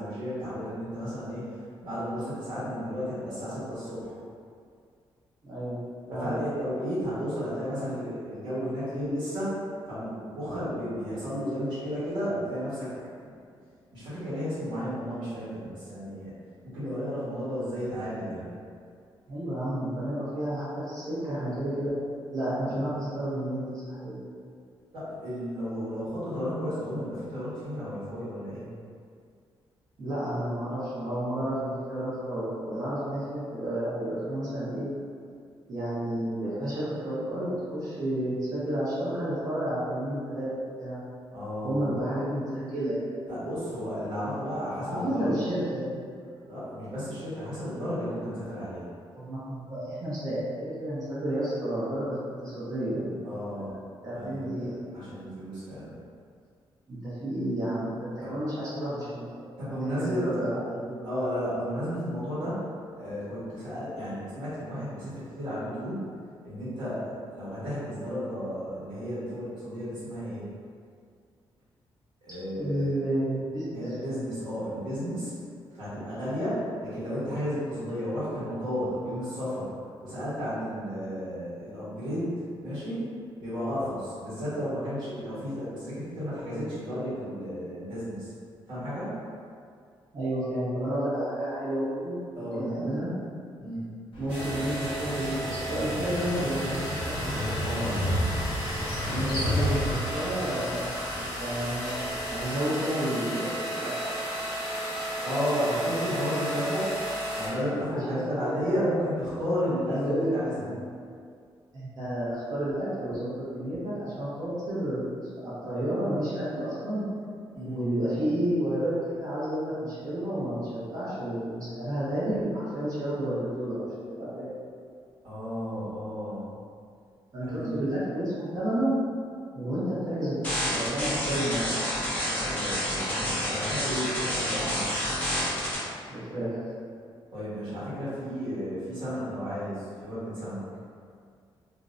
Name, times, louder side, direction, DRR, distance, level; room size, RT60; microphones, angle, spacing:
voice 1, 0.0-1.6 1.8-4.1 6.2-9.5 9.9-12.9 13.2-13.3 13.9-16.4 16.6-18.5 24.9-28.7 41.3-41.9 43.3-45.5 46.5-48.9 53.2-53.7 54.1-56.0 58.2-58.3 59.6-60.3 61.0-62.6 62.9-66.0 66.4-70.4 72.2-73.0 73.7-75.3 75.7-79.7 80.0-83.1 83.4-88.3 88.7-89.2 92.3-92.6 93.6-93.9 97.6-97.9 105.2-106.9 107.4-110.7 117.5-117.8 125.2-126.5 127.5-128.0 132.2-134.8 137.3-140.6, equal, 65° right, -12 dB, 1.2 m, -33 dB
voice 2, 5.4-5.8 6.1-6.4 19.3-21.9 22.3-24.2 30.0-34.9 35.7-40.5 40.8-41.0 41.6-43.3 44.8-46.0 49.1-53.6 54.0-54.8 56.9-59.3 59.8-61.1 72.6-73.8 90.1-92.2 92.6-93.1 94.2-97.1 99.1-102.0 102.3-103.9 107.9-109.0 109.9-110.8 111.7-115.0 115.4-117.0 117.6-123.8 124.1-124.5 127.3-128.9 129.5-131.9 136.1-136.6, right 1 dB, 40° right, -10 dB, 0.6 m, -31 dB
Motorcycle, 94.1-102.5, equal, 70° left, 0.7 m, -32 dB
sound 1, 94.3-107.5, equal, 15° right, 1.0 m, -34 dB
sound 2, 130.4-135.7, equal, 15° left, 0.6 m, -29 dB
2.5 x 2.0 x 2.4 m, 2.2 s
wide cardioid pair, 160°, 9 cm